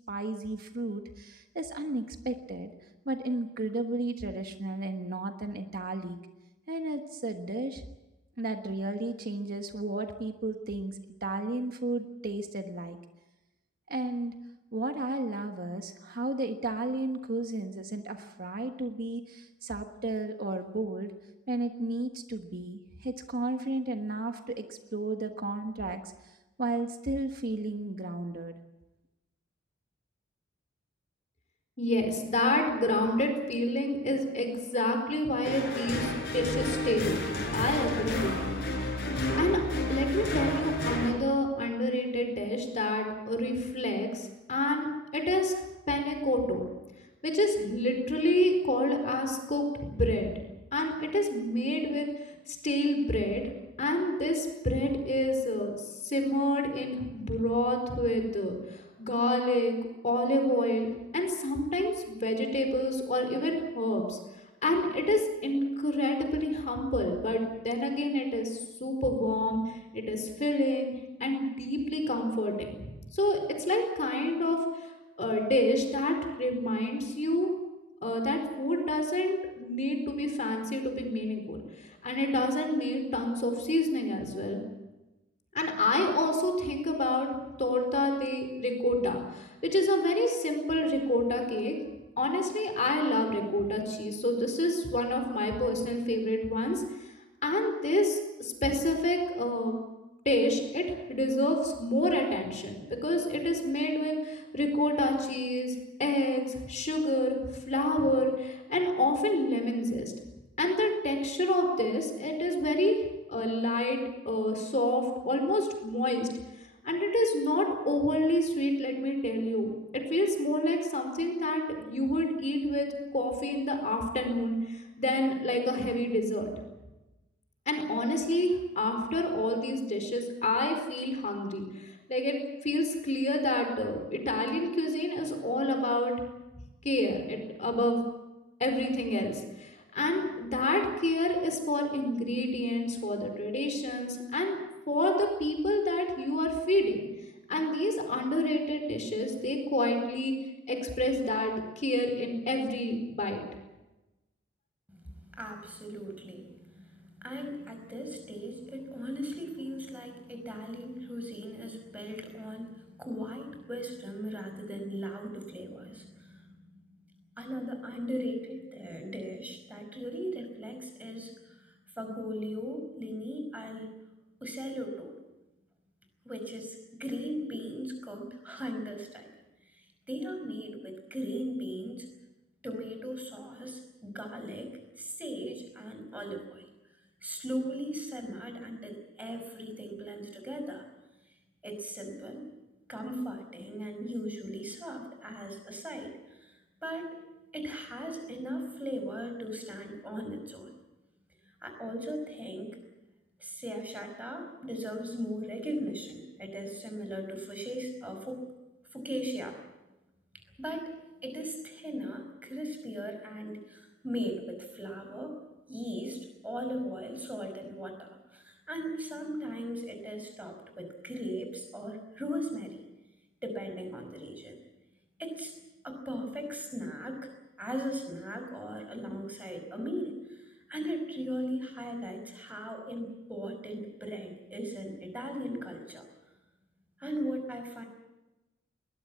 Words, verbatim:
spicy fruit is unexpected but incredibly traditional in northern Italy, and it's a dish that really changes what people think Italian food tasted like. And what I love is how the Italian cuisine isn't afraid to be subtle or bold when it needs to be. It's confident enough to explore the contracts while still feeling grounded. Yes, that grounded feeling is exactly why these dishes stay with me. I agree with you. And let me tell you another underrated dish that reflects, and it is penne cotto, which is literally called as cooked bread. And it is made with stale bread, and this bread is uh, simmered in broth with uh, garlic, olive oil, and sometimes vegetables or even herbs. And it is incredibly humble, but then again, it is super warm, it is filling, and deeply comforting. So it's like kind of a dish that reminds you uh, that food doesn't need to be fancy to be meaningful, and it doesn't need tons of seasoning as well. And I also think about torta de ricotta, which is a very simple ricotta cake. Honestly, I love ricotta cheese, so this is one of my personal favorite ones. And this specific uh, dish, it deserves more attention because it is made with ricotta cheese, eggs, sugar, flour, and often lemon zest. And the texture of this, it is very uh, light, uh, soft, almost moist, and it is not overly sweet. Let me tell you, it feels more like something that you would eat with coffee in the afternoon than like a heavy dessert. And honestly, after all these dishes, I feel hungry. Like it feels clear that uh, Italian cuisine is all about care it above everything else. And that care is for ingredients, for the traditions, and for the people that you are feeding. And these underrated dishes, they quietly express that care in every bite. Absolutely. And at this stage, it honestly feels like Italian cuisine is built on quiet wisdom rather than loud flavors. Another underrated uh, dish that really reflects is fagioli al uselotto, which is green beans cooked hunter style. They are made with green beans, tomato sauce, garlic, sage, and olive oil, slowly simmered until everything blends together. It's simple, comforting, and usually served as a side, but it has enough flavor to stand on its own. I also think Seashata deserves more recognition. It is similar to focaccia, uh, fo- focaccia, but it is thinner, crispier, and made with flour, yeast, olive oil, salt, and water. And sometimes it is topped with grapes or rosemary, depending on the region. It's a perfect snack as a snack or alongside a meal. And it really highlights how important bread is in Italian culture. And what I find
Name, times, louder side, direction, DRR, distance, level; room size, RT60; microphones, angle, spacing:
voice 1, 0.1-2.7 3.0-6.2 6.7-7.8 8.4-13.0 13.9-14.4 14.7-21.1 21.5-28.6, right 2 dB, 50° right, 7 dB, 1.4 m, -34 dB
voice 2, 31.8-38.6 39.4-39.6 39.9-44.9 45.1-45.5 45.9-46.6 47.2-50.3 50.7-52.1 52.6-53.4 53.8-55.7 56.0-59.7 60.0-64.2 64.6-70.9 71.2-73.4 73.7-74.6 75.2-77.5 78.0-84.6 85.5-87.3 87.6-91.7 92.2-96.8 97.4-99.7 100.2-107.4 107.7-110.1 110.6-113.0 113.3-114.0 114.2-116.3 116.8-119.7 120.1-126.5 127.7-131.6 132.1-132.4 132.6-136.1 136.8-138.0 138.6-144.6 144.9-147.0 147.5-150.3 150.7-153.4, left 1 dB, 40° left, 6 dB, 4.7 m, -28 dB
sound 1, 35.4-41.1, left 1 dB, 60° left, 6.3 m, -32 dB
voice 3, 154.9-173.9 174.4-175.1 176.3-179.3 179.6-182.1 182.6-184.7 185.0-186.6 187.2-190.8 191.6-192.5 192.9-196.5 196.8-197.1 197.5-200.7 201.4-202.7 203.4-208.4 208.9-209.6 210.6-210.9 211.2-215.4 215.7-216.2 216.4-222.8 223.4-224.6 225.2-225.5 225.8-227.3 227.6-236.1 237.0-237.9, equal, 10° right, 5 dB, 5.2 m, -38 dB
21.5 x 20.0 x 8.5 m, 1.0 s
head